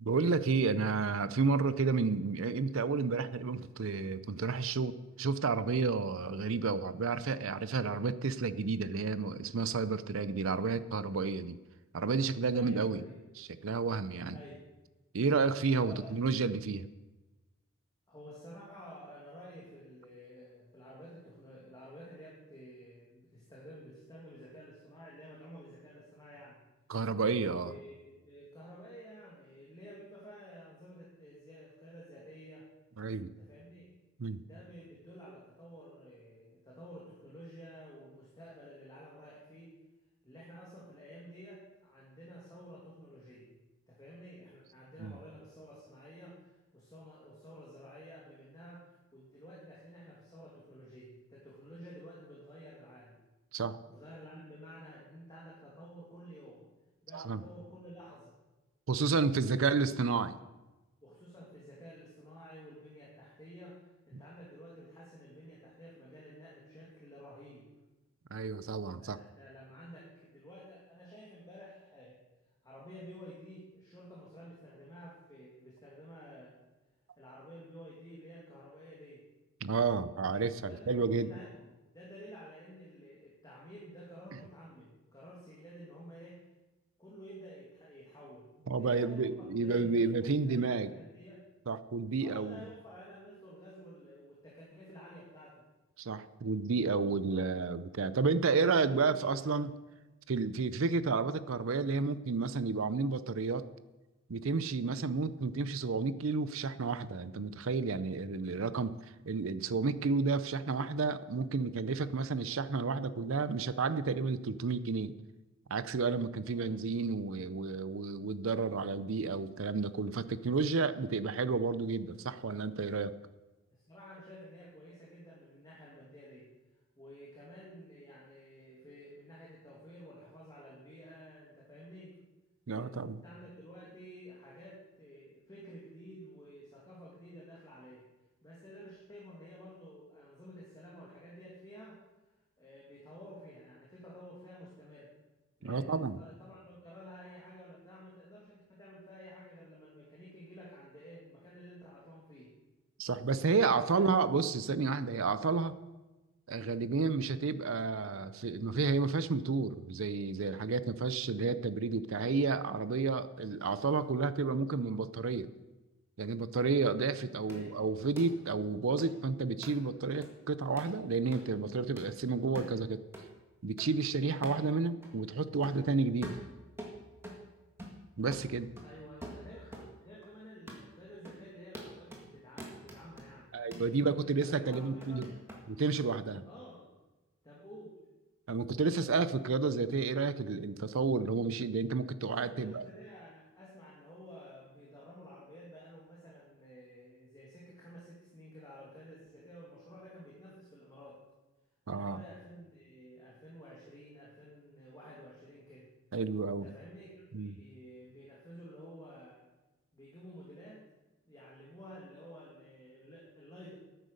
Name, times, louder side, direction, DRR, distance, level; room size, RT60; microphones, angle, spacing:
voice 1, 0.0-11.6 11.9-13.0 13.4-14.4 15.1-16.8 26.9-27.7 33.0-33.3 34.2-34.4 45.0-45.2 53.5-53.8 57.1-57.4 58.9-60.3 68.3-69.2 79.6-81.3 88.7-90.9 91.7-92.6 96.0-99.7 100.3-103.6 104.3-108.9 109.3-115.1 115.7-123.1 132.7-133.2 145.6-146.2 153.0-155.7 156.5-165.5 166.2-173.0 173.6-176.4 178.2-178.7 183.5-185.3 185.7-186.4 188.5-192.8 201.9-202.2 206.1-206.7 207.3-207.5, right 4 dB, 70° right, 14 dB, 0.6 m, -31 dB
voice 2, 12.5-13.1 14.3-14.6 15.8-16.1 18.1-26.6 27.5-32.7 33.4-33.9 34.4-39.8 40.2-43.5 43.9-53.2 53.9-56.7 57.0-58.4 61.0-67.7 69.0-72.2 72.6-76.6 77.2-79.3 80.6-81.7 81.9-86.5 87.0-91.5 92.2-95.6 97.3-97.5 98.8-99.5 116.4-116.8 123.7-126.5 127.0-132.2 132.7-138.1 138.4-142.0 142.6-145.1 145.6-152.6 153.6-154.1 167.5-167.8 175.5-175.8 178.8-183.6 183.9-185.3 186.4-186.9 187.4-188.0 192.2-201.2 201.9-205.9 206.6-209.4 209.9-210.9 211.3-213.8, equal, 20° left, -5 dB, 2.2 m, -52 dB
sound 1, 167.5-167.6 168.2-168.3 169.0-169.1 169.6-169.7 170.2-170.3 170.8-170.9 171.3-171.5 172.0-172.1 172.5-172.8 173.1-173.3 173.8-173.9 174.4-174.6 175.0-175.1 175.6-175.8 176.2-177.4 177.8-178.1 178.3-179.9 180.2-180.3 180.7-180.9 181.2-181.4 181.7-182.3 182.6-183.3 183.7-183.9 184.4-185.6, right 1 dB, 10° right, 1.7 m, -46 dB
10.0 x 9.1 x 6.6 m, 1.1 s
head